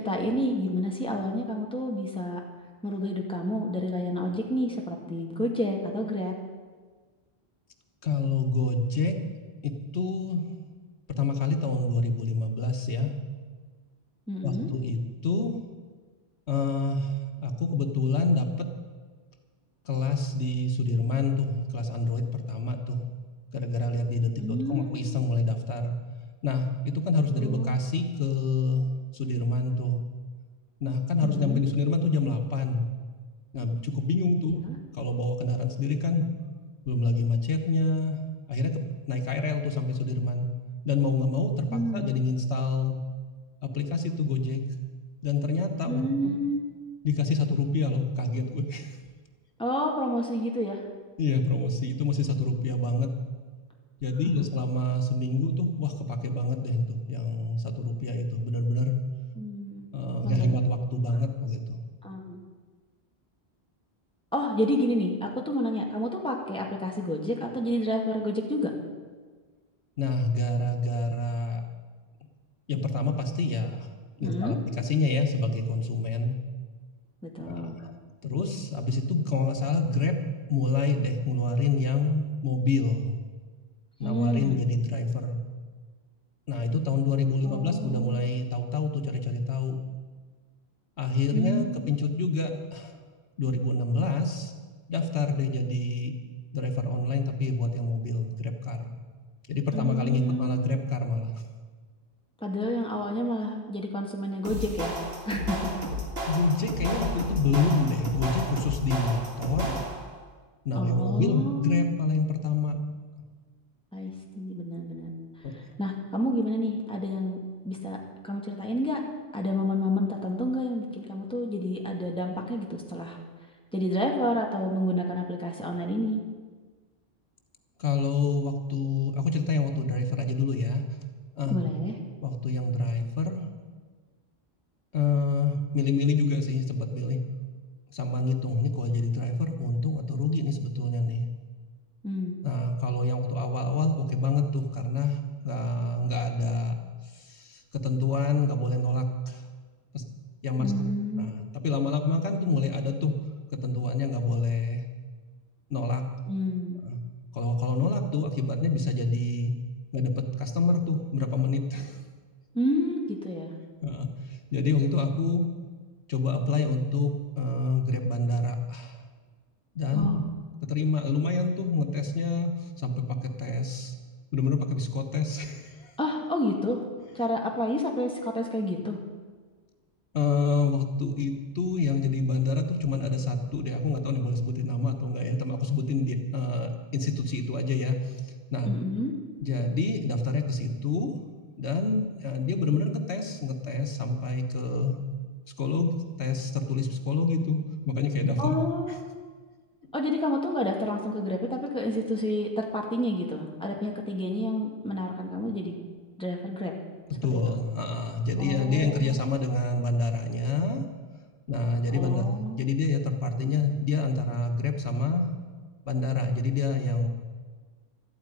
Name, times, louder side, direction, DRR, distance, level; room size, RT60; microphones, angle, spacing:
voice 1, 0.0-2.4 2.8-6.3 14.3-14.7 24.4-25.0 27.4-27.7 31.2-31.7 34.5-34.8 41.7-42.1 45.9-46.7 49.6-50.9 54.3-54.5 59.4-59.9 60.2-60.6 62.0-62.4 64.3-68.7 74.2-74.6 77.2-77.8 84.0-84.6 87.4-88.2 91.3-91.9 99.7-100.6 102.4-105.0 105.3-105.7 110.8-111.8 113.9-115.1 115.5-117.4 117.6-119.0 119.3-123.2 123.7-126.2 131.5-132.0 142.0-142.4 150.6-151.3 156.3-156.8 162.5-163.6 169.9-170.3 176.0-176.8 177.1-179.0 188.7-189.1 198.4-199.2 199.9-205.8 206.2-206.7 208.4-209.2 211.9-212.6, left 1 dB, 5° left, 0 dB, 2.1 m, -30 dB
voice 2, 8.0-9.2 9.6-10.4 11.1-13.1 14.4-15.5 16.5-18.7 19.8-23.0 23.5-26.0 26.4-28.9 29.1-30.0 30.8-32.8 33.5-34.6 34.9-36.3 36.9-38.2 38.5-38.8 39.1-40.5 40.8-43.0 43.6-44.6 45.2-46.0 47.0-49.0 51.2-53.1 54.0-59.0 59.9-61.8 70.0-71.6 72.7-73.9 74.2-76.4 77.4-77.9 78.2-80.2 80.5-83.2 84.0-85.4 86.5-89.8 91.0-92.9 93.4-94.5 94.9-96.1 96.5-98.8 99.5-101.3 106.3-109.8 110.6-112.8 115.4-115.5 127.8-130.8 131.4-131.6 132.2-133.4 134.9-137.2 137.9-141.3 142.4-146.7 147.3-149.4 149.9-150.0 150.4-150.7 151.2-153.2 153.6-154.8 155.7-156.0 156.8-157.0 157.3-159.5 159.9-162.0 163.8-164.1 164.5-165.5 166.1-169.0 169.7-170.2 170.7-172.5 172.8-173.9 174.3-175.8 180.1-188.1 188.5-188.7 189.4-191.1 191.6-195.0 195.6-198.6 207.1-210.8 211.5-215.3 215.9-217.1, left 3 dB, 90° left, 5 dB, 1.5 m, -27 dB
sound 1, 104.4-110.2, equal, 65° right, 2.3 m, -33 dB
13.0 x 8.8 x 9.7 m, 1.4 s
omnidirectional pair, 1.1 m